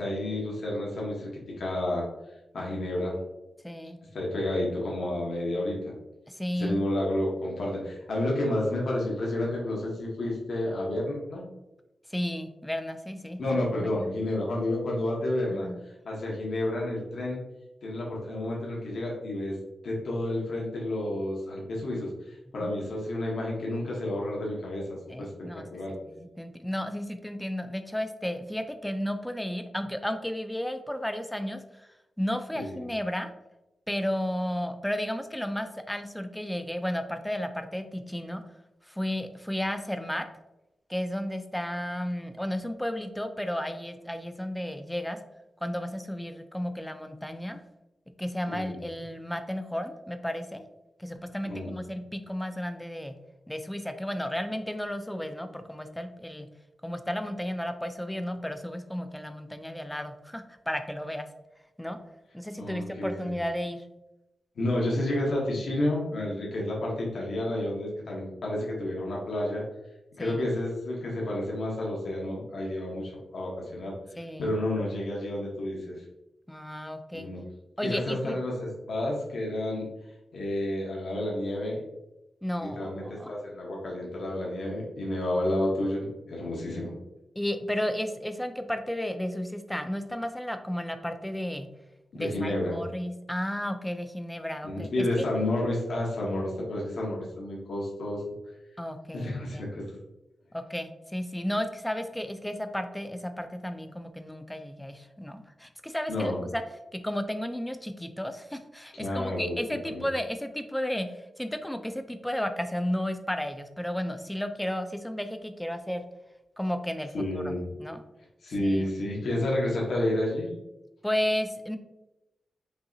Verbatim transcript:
ahí Lucerna está muy cerquitica a, a Ginebra, Sí, está ahí pegadito como a media horita. Ese sí. mismo lago lo comparten. A mí lo que más me pareció impresionante, no sé si fuiste a Berna. Sí, Berna, sí, sí. No, no, perdón, Ginebra. Cuando, iba- cuando vas de Berna hacia Ginebra en el tren, tienes la oportunidad, un momento en el que llega y ves de todo el frente los Alpes suizos. Para mí eso ha sido una imagen que nunca se va a borrar de mi cabeza, súper Sí, no, sí, sí, espectacular. sí, sí, te enti- no, sí, sí, te entiendo. De hecho, este, fíjate que no pude ir, aunque, aunque viví ahí por varios años, no fui a Sí, Ginebra, pero, pero digamos que lo más al sur que llegué, bueno, aparte de la parte de Ticino, fui, fui a Zermatt, que es donde está, mm, bueno, es un pueblito, pero ahí es, ahí es donde llegas cuando vas a subir como que la montaña, que se llama el, sí. el Matterhorn, me parece, que supuestamente como es Mm, el pico más grande de, de Suiza, que bueno, realmente no lo subes, ¿no? Por como está el, el- como está la montaña no la puedes subir, ¿no? Pero subes como que a la montaña de al lado, para que lo veas, ¿no? No sé si tuviste ok, oportunidad sí. de ir. No, yo sí llegué hasta Ticino, al- que es la parte italiana, y donde que también parece que tuviera una playa. Creo que Sí, ese es el que se parece más al océano, ahí va mucho a vacacionar, pero sí. no, no llegué allí donde tú dices. Ah, ok. No. Oye, Llegaste a y estar en fui, los spas que eran eh, al lado de la nieve, literalmente no. estabas en agua caliente al lado de la nieve y nevaba al lado tuyo, hermosísimo. Y, pero es, ¿eso en qué parte de, de Suiza está? ¿No está más en la, como en la parte de, De de Saint Ginebra. Morris? Ah, ok, de Ginebra, ok. Mm, Y Es de que, San Morris, ah, San Morris, pero es que San Morris es muy costoso, ok, es demasiado ok. costoso. Ok, sí, sí. No, es que sabes que, es que esa parte, esa parte también como que nunca llegué a ir, ¿no? Es que sabes que, o sea, No, que como tengo niños chiquitos, es como que claro, ese tipo claro. de, ese tipo de, siento como que ese tipo de vacación no es para ellos, pero bueno, sí lo quiero, sí es un viaje que quiero hacer como que en el futuro, Sí, ¿no? sí, Sí. sí. ¿Piensas regresarte a vivir allí? Pues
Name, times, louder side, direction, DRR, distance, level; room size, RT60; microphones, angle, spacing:
voice 1, 0.0-2.1 2.5-3.2 4.1-5.9 6.6-11.4 13.4-17.4 17.8-19.6 19.8-25.9 32.5-32.8 48.5-48.8 51.4-51.7 62.6-63.3 64.6-69.6 70.2-74.0 74.4-76.0 77.1-77.4 77.8-79.9 80.3-81.8 82.6-86.9 92.1-92.8 94.6-98.2 99.1-100.0 106.1-106.4 109.0-110.0 117.1-117.6 118.4-120.5, left 1 dB, 70° left, -3 dB, 1.0 m, -30 dB
voice 2, 3.6-4.0 6.3-6.8 12.1-13.4 13.7-13.9 15.5-15.8 22.6-22.7 25.1-25.6 26.1-31.9 32.2-33.3 33.9-38.4 38.9-40.2 40.9-45.2 45.6-47.6 48.2-50.6 51.0-53.2 53.5-56.5 56.8-61.2 61.8-62.0 62.3-63.9 70.2-70.5 74.2-74.5 76.5-77.3 77.8-78.4 82.4-83.3 87.4-91.7 92.1-95.3 98.8-99.7 100.5-106.6 106.9-116.0 116.6-117.5 117.8-118.0 118.6-118.9 121.0-121.8, equal, 5° left, 8 dB, 0.3 m, -33 dB
5.4 x 2.9 x 2.7 m, 0.95 s
wide cardioid pair, 165°, 0 cm